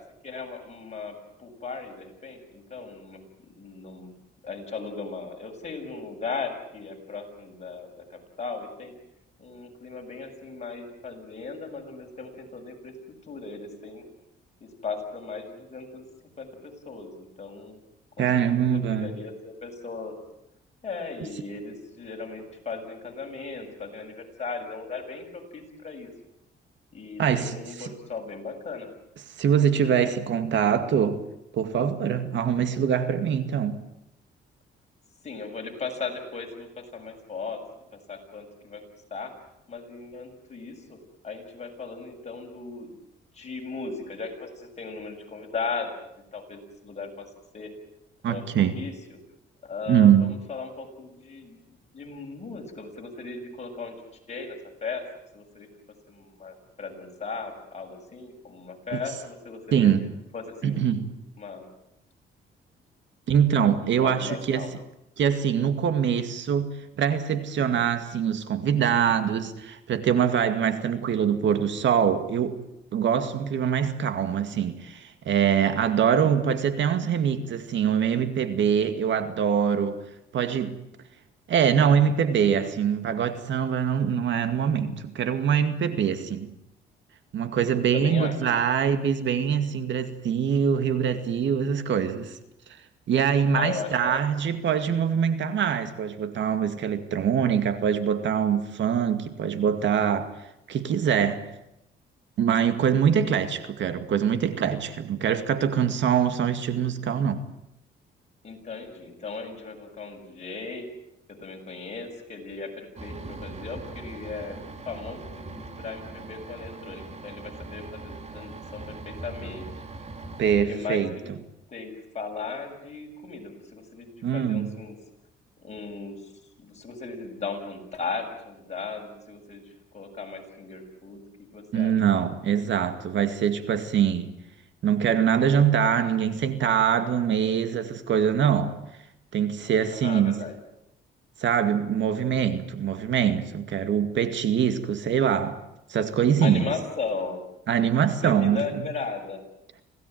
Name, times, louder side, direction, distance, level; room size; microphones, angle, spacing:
voice 1, 0.2-4.1 4.4-8.9 9.4-14.0 14.6-16.0 16.4-17.8 18.2-20.1 20.8-26.1 26.9-28.9 35.2-37.6 37.9-38.8 39.1-39.3 39.7-41.0 41.2-43.0 43.3-45.9 46.3-47.2 47.5-47.7 48.3-49.2 49.6-51.6 51.9-54.0 54.3-55.0 55.3-55.7 56.1-59.9 60.3-61.1 61.4-61.7 63.7-64.8 87.9-88.4 93.5-94.2 108.4-110.9 111.3-114.6 114.8-119.7 120.7-121.3 121.7-125.0 125.6-126.3 126.6-131.9 139.9-140.6 146.4-147.4 148.2-149.4, left 4 dB, 35° left, 7.4 m, -37 dB
voice 2, 18.2-19.1 27.2-27.9 29.4-31.2 31.5-33.8 48.2-48.7 49.9-50.3 59.7-60.0 60.6-61.0 63.3-64.7 65.2-72.6 72.9-80.0 80.3-80.8 81.5-86.5 87.3-92.4 93.1-100.3 100.7-101.4 102.4-107.4 120.4-121.1 124.2-124.7 131.7-134.4 134.8-138.8 139.3-140.4 141.4-145.6 145.9-146.6 147.7-148.6, right 8 dB, 70° right, 2.2 m, -23 dB
sound 1, 113.0-120.7, right 3 dB, 35° right, 3.3 m, -41 dB
27.0 x 17.5 x 9.4 m
cardioid pair, 90°, 20 cm